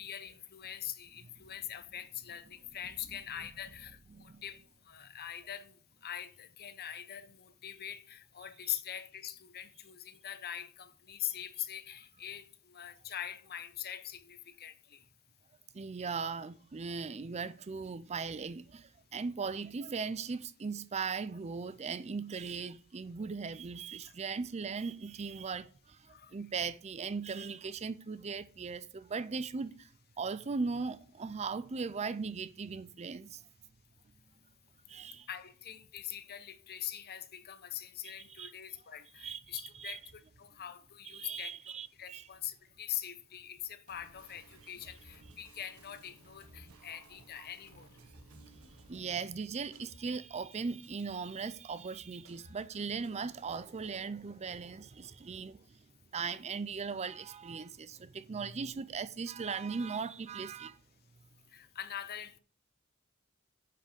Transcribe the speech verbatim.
peer influence influence affects learning. Friends can either motive uh, either either can either motivate or distract a student. Choosing the right company shapes a, a uh, child mindset significantly. Yeah, uh, you are true, Pile. And positive friendships inspire growth and encourage in good habits. Students learn teamwork, empathy, and communication through their peers. So, but they should also know how to avoid negative influence. I think digital literacy has become essential in today's world. Students should know how to use technology responsibility safety. It's a part of education we cannot ignore any anymore. Yes, digital skill open enormous opportunities, but children must also learn to balance screen time and real world experiences. So technology should assist learning, not replace it. Another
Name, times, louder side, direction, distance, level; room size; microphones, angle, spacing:
voice 1, 0.0-5.7 6.0-15.0 26.1-26.3 35.3-40.0 40.4-41.5 42.0-47.9 61.5-62.4, left 11 dB, 45° left, 0.8 m, -43 dB
voice 2, 15.7-29.9 30.2-33.4 34.9-35.3 38.2-38.5 39.2-40.0 41.0-42.3 48.9-55.6 56.1-60.8, right 5 dB, 30° right, 0.4 m, -38 dB
sound 1, 43.9-53.9, right 2 dB, 75° right, 1.6 m, -59 dB
9.8 x 5.8 x 5.2 m
head